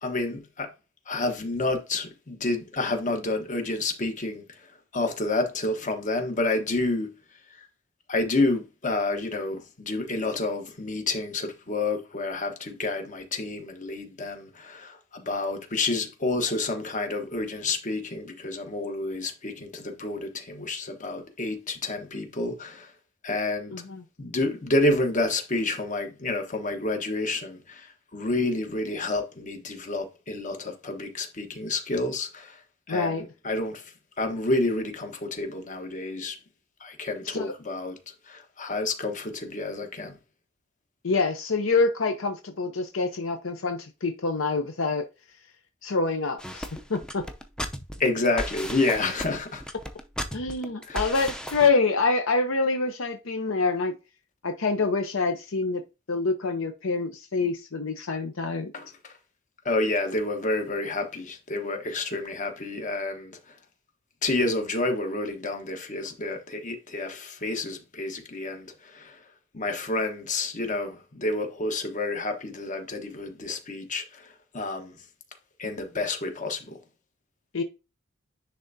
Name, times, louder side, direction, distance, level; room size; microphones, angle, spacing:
voice 1, 0.0-0.7 1.1-7.1 8.1-22.9 23.2-23.8 24.2-32.6 32.9-33.9 34.2-36.4 36.8-38.0 38.3-40.2 48.0-49.6 50.8-51.1 58.7-59.1 59.6-63.5 64.2-69.2 69.5-74.9 75.6-76.8, left 2 dB, 35° left, 1.2 m, -29 dB
voice 2, 23.7-24.0 32.9-33.2 37.3-37.5 41.0-45.1 45.8-46.6 46.9-47.2 50.3-53.9 54.4-55.8 56.1-58.7 77.5-77.6, left 4 dB, 70° left, 0.7 m, -26 dB
dead funk, 46.4-51.7, equal, 5° left, 0.5 m, -35 dB
10.0 x 3.5 x 2.7 m
head